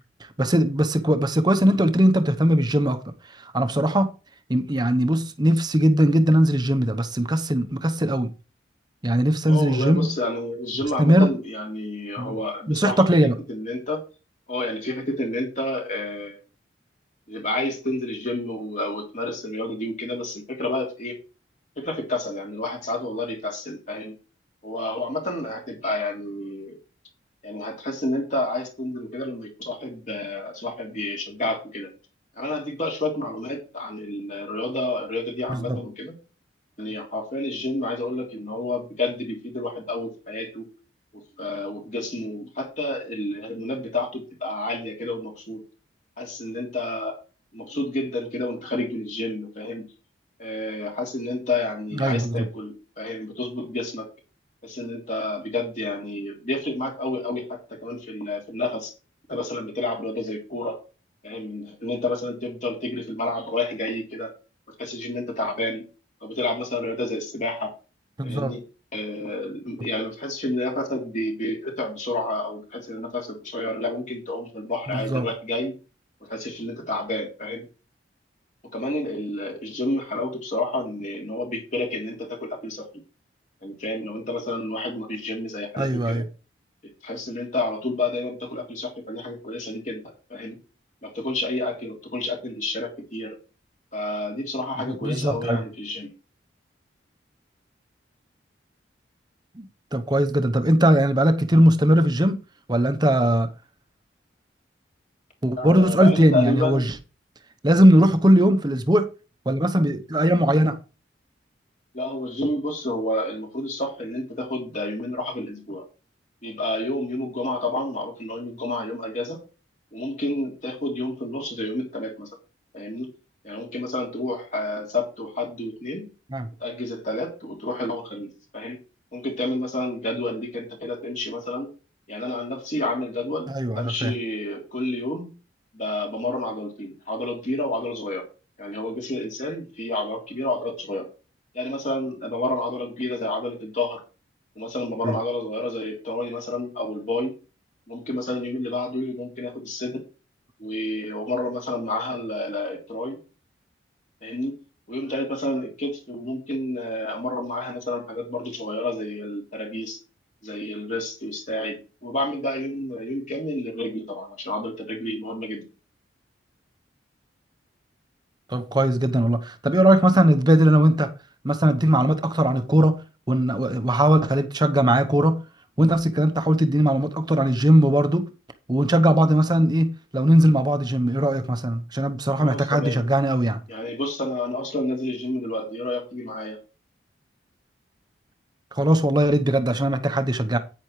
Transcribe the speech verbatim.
بس بس كوي- بس كويس ان انت قلت لي انت بتهتم بالجيم اكتر. انا بصراحه يعني بص نفسي جدا جدا انزل الجيم ده، بس مكسل مكسل قوي. يعني نفسي اه انزل والله الجيم بص، يعني الجيم استمر. عامة يعني هو بصراحة لصحتك في ليا بقى. حتة إن أنت اه يعني في حتة إن أنت آه، تبقى عايز تنزل الجيم و- وتمارس الرياضة دي وكده، بس الفكرة بقى في إيه؟ الفكرة في الكسل، يعني الواحد ساعات والله بيكسل، فاهم؟ هو هو عامة هتبقى يعني يعني هتحس إن أنت عايز تنزل وكده لما يكون صاحب آه، صاحب يشجعك وكده. يعني أنا هديك بقى شوية معلومات عن الرياضة الرياضة دي عامة بالظبط. وكده. يعني حرفيا الجيم عايز اقول لك ان هو بجد بيفيد الواحد قوي في حياته وفي وفي جسمه، حتى الهرمونات بتاعته بتبقى عاليه كده ومبسوط، حاسس ان انت مبسوط جدا كده وانت خارج من الجيم، فاهم؟ آه، حاسس ان انت يعني ايوه عايز بالظبط. تاكل، فاهم؟ بتظبط جسمك، حاسس ان انت بجد يعني بيفرق معاك قوي قوي، حتى كمان في ال- في النفس. انت مثلا بتلعب رياضه زي الكوره، فاهم؟ ان انت مثلا تفضل تجري في الملعب رايح جاي كده ما تحسش ان انت تعبان. لو بتلعب مثلا رياضه زي السباحه، بالظبط. فاهمني؟ آه، يعني ما بتحسش ان نفسك بي- بيتقطع بسرعه، او بتحس ان نفسك قصير، لا ممكن تعوم في البحر عادي بالظبط. رايح جاي ما تحسش ان انت تعبان، فاهم؟ وكمان ال- ال- الجيم حلاوته بصراحه ان ان هو بيجبرك ان انت تاكل اكل صحي. يعني فاهم، لو انت مثلا واحد ما فيش جيم زي حالتي ايوه ايوه. وكده، تحس ان انت على طول بقى دايما بتاكل اكل صحي، فدي حاجه كويسه ليك انت، فاهم؟ ما بتاكلش اي اكل، ما بتاكلش اكل من الشارع كتير، فدي بصراحه حاجه ب- كويسه بالظبط قوي ايوه. يعني في الجيم. طب كويس جدا. طب انت يعني بقالك كتير مستمر في الجيم ولا انت؟ وبرضه انا سؤال بقالي تاني، يعني هو تقريبا الجيم لازم نروح كل يوم في الاسبوع ولا مثلا بيبقى ايام معينه؟ لا، هو الجيم بص، هو المفروض الصح ان انت تاخد يومين راحه في الاسبوع. بيبقى يوم يوم الجمعه، طبعا معروف ان هو يوم الجمعه يوم اجازه، وممكن تاخد يوم في النص زي يوم الثلاث مثلا، فاهمني؟ يعني ممكن مثلا تروح آه، سبت وحد واثنين، نعم. وتأجز الثلاث وتروح الأربعاء والخميس، فاهم؟ ممكن تعمل مثلا جدول ليك انت كده تمشي مثلا. يعني انا عن نفسي عامل جدول ايوه انا فاهم. بمشي كل يوم، ب- بمرن عضلتين، عضله كبيره وعضله صغيره. يعني هو جسم الانسان فيه عضلات كبيره وعضلات صغيره. يعني مثلا بمرن عضله كبيره زي عضله الظهر، ومثلا بمرن ايوه عضله صغيره زي التراي مثلا او الباي. ممكن مثلا اليوم اللي بعده ممكن اخد الصدر و- ومره مثلا معاها ال- ال- التراي، فاهمني؟ ويوم تالت مثلا الكتف، وممكن آه، امرن معاها مثلا حاجات برضو صغيره زي الترابيس، زي الريست والساعد. وبعمل بقى يوم يوم كامل للرجل طبعا عشان عضله الرجل مهمه جدا. طب كويس جدا والله. طب ايه رايك مثلا نتبادل انا وانت، مثلا اديك معلومات اكتر عن الكوره ون- واحاول اخليك تشجع معايا كوره، وانت نفس الكلام تحاول تديني معلومات اكتر عن الجيم برضو، ونشجع بعض مثلا ايه لو ننزل مع بعض جيم. ايه رايك مثلا؟ عشان انا بصراحه محتاج خلاص حد تمام. يشجعني قوي يعني. يعني بص، انا انا اصلا نازل الجيم دلوقتي، ايه رايك تيجي معايا؟ خلاص والله يا ريت بجد عشان انا محتاج حد يشجعني.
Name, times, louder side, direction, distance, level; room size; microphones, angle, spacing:
voice 1, 0.4-3.0 3.5-4.1 4.5-8.3 9.0-10.1 11.0-11.3 12.2-12.3 12.7-13.4 35.5-35.8 51.9-52.5 68.2-68.5 74.9-75.3 85.8-86.2 94.9-95.6 99.6-99.7 99.9-102.4 102.7-103.5 105.4-106.8 107.6-109.1 109.5-110.8 126.3-126.5 133.5-134.1 145.0-145.1 168.5-171.1 171.4-173.0 173.3-175.4 175.8-178.3 178.7-183.6 188.8-190.6, right 1 dB, 20° right, 0.9 m, -19 dB
voice 2, 9.5-14.0 14.5-16.4 17.3-21.1 21.8-24.1 24.6-26.8 27.4-31.9 32.4-36.2 36.8-40.7 41.4-45.6 46.2-47.2 47.5-49.9 50.4-54.1 54.6-58.9 59.3-60.8 61.2-64.3 64.8-65.8 66.2-67.7 68.2-68.6 68.9-75.8 76.3-77.7 78.7-82.9 83.6-86.2 87.0-90.6 91.0-93.4 93.9-96.1 105.6-106.9 107.9-108.0 111.9-115.8 116.4-119.4 119.9-122.3 122.7-123.1 123.4-126.1 126.6-128.8 129.1-131.7 132.1-135.3 135.7-138.2 138.6-141.1 141.5-144.0 144.5-147.4 147.9-150.0 150.6-153.2 154.2-154.6 154.9-160.0 160.4-165.6 182.4-183.1 183.7-186.6, left 2 dB, 40° left, 3.2 m, -29 dB
10.5 x 9.3 x 3.2 m
head